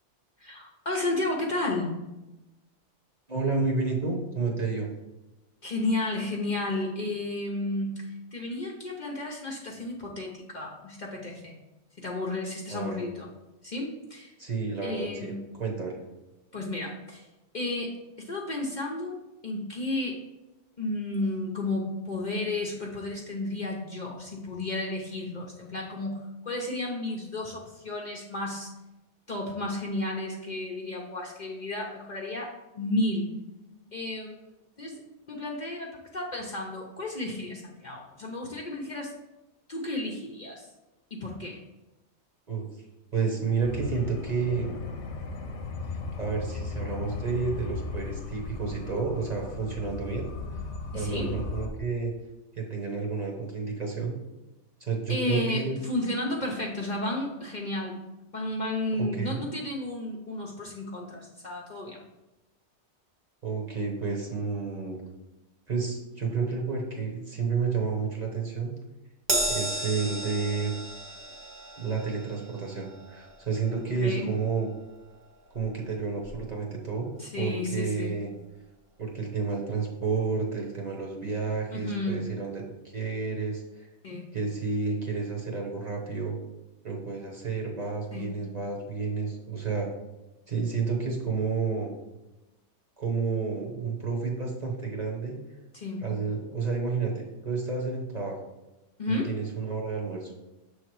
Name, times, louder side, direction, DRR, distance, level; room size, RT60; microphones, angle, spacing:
voice 1, 0.4-2.0 5.6-11.6 12.0-13.3 13.6-14.3 14.8-15.4 16.5-17.3 17.5-19.2 19.4-20.2 20.8-28.7 29.3-33.3 33.9-34.5 34.8-35.0 35.3-39.1 39.7-40.7 41.1-41.6 50.9-51.3 55.1-58.0 58.3-62.0 74.0-74.3 77.2-78.2 81.7-82.3 84.0-84.3 88.1-88.3 95.7-96.0 99.0-99.3, left 2 dB, 45° left, -1 dB, 0.7 m, -32 dB
voice 2, 3.3-4.9 12.7-13.0 14.4-15.3 15.6-16.0 42.5-42.7 43.1-44.7 46.2-50.3 50.9-52.1 52.6-54.2 54.8-55.8 59.1-59.5 63.4-65.0 65.7-68.7 69.5-70.7 71.8-74.7 75.5-77.1 77.4-78.3 79.0-83.6 84.3-86.4 86.8-89.9 90.5-91.9 93.0-95.4 96.0-98.4 99.1-100.3, right 5 dB, 35° right, -1 dB, 1.0 m, -30 dB
sound 1, 43.6-51.7, left 4 dB, 70° left, 1.0 m, -36 dB
Crash cymbal, 69.3-75.9 76.2-76.5 77.5-77.6, right 1 dB, 75° right, 1.6 m, -35 dB
6.9 x 3.2 x 4.6 m, 1.0 s
omnidirectional pair, 1.3 m